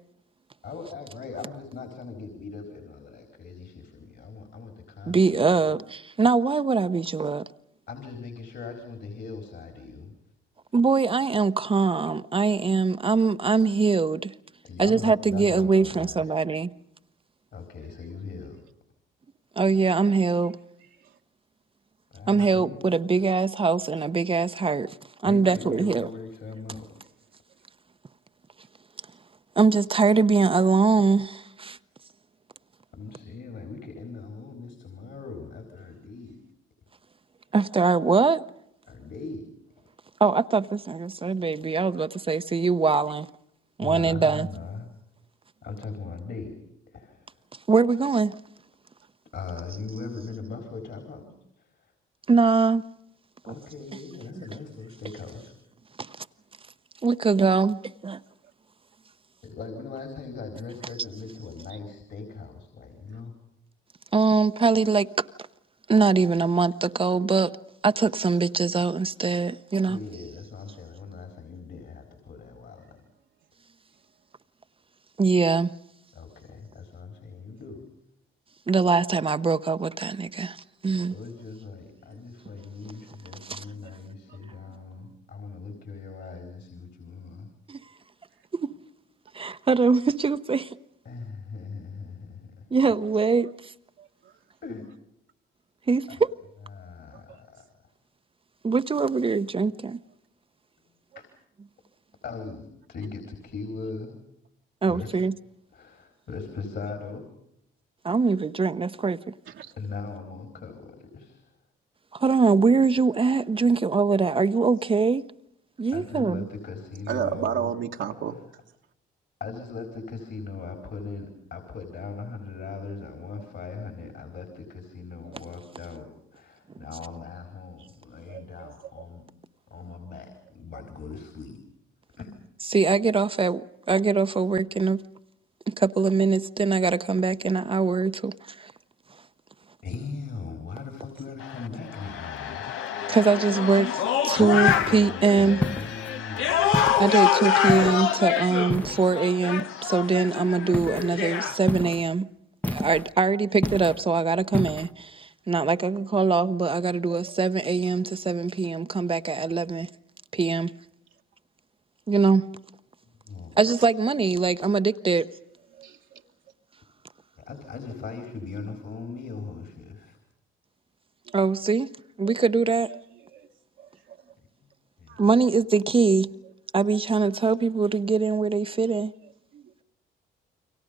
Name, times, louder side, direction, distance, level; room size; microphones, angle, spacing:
voice 1, 0.6-5.7 7.9-10.1 14.6-16.3 17.5-18.6 22.1-22.8 25.3-26.9 32.9-36.4 38.9-39.5 43.8-44.9 45.6-46.6 46.9-47.4 49.3-51.3 51.6-51.9 53.5-55.5 59.4-63.3 69.9-73.0 76.1-77.8 81.1-87.5 91.0-92.7 94.6-94.8 96.1-96.2 96.7-97.6 101.1-101.3 102.2-104.2 104.9-105.1 105.7-107.2 108.1-108.3 109.8-111.5 115.9-117.7 119.4-129.2 129.7-131.6 132.2-132.3 139.8-142.6 144.3-146.8 163.2-163.6 167.4-170.2 175.0-175.2, left 4 dB, 60° left, 4.4 m, -39 dB
voice 2, 5.1-7.4 10.7-14.3 14.8-16.7 19.6-20.6 22.3-24.9 25.2-26.1 29.6-31.8 37.5-38.4 40.2-43.3 43.8-44.5 47.7-48.4 52.3-52.8 56.1-56.2 57.0-58.2 64.1-65.2 65.9-67.5 67.8-70.0 75.2-75.7 78.7-81.1 83.4-83.6 87.7-87.8 88.5-88.7 89.3-90.7 92.7-93.7 95.9-96.1 98.6-100.0 104.8-105.3 108.0-109.2 112.1-115.2 115.8-116.4 132.7-135.0 135.7-138.7 143.1-145.6 147.0-152.3 152.7-159.9 160.3-160.7 162.1-162.5 163.6-165.3 171.3-171.9 172.2-172.9 175.2-176.3 176.7-179.1, right 4 dB, 25° right, 0.8 m, -23 dB
voice 3, 94.0-94.3 97.3-97.4 109.5-109.7 117.1-118.4 127.8-127.9 128.3-128.7 157.2-157.4 165.7-166.2 171.2-171.3 172.2-172.3 172.9-173.0 173.3-173.5 173.8-174.2 175.1-175.3 179.5-179.8, right 8 dB, 70° right, 1.5 m, -33 dB
sound 1, 141.4-151.6, left 10 dB, 80° left, 1.1 m, -26 dB
sound 2, 144.7-145.1 145.6-146.2 146.7-147.1 147.7-148.1 148.7-149.2 150.7-151.1 151.7-152.1 152.6-153.1 153.6-154.0 154.5-154.9, left 1 dB, 10° left, 0.8 m, -29 dB
30.0 x 24.0 x 5.3 m
cardioid pair, 90°, 20 cm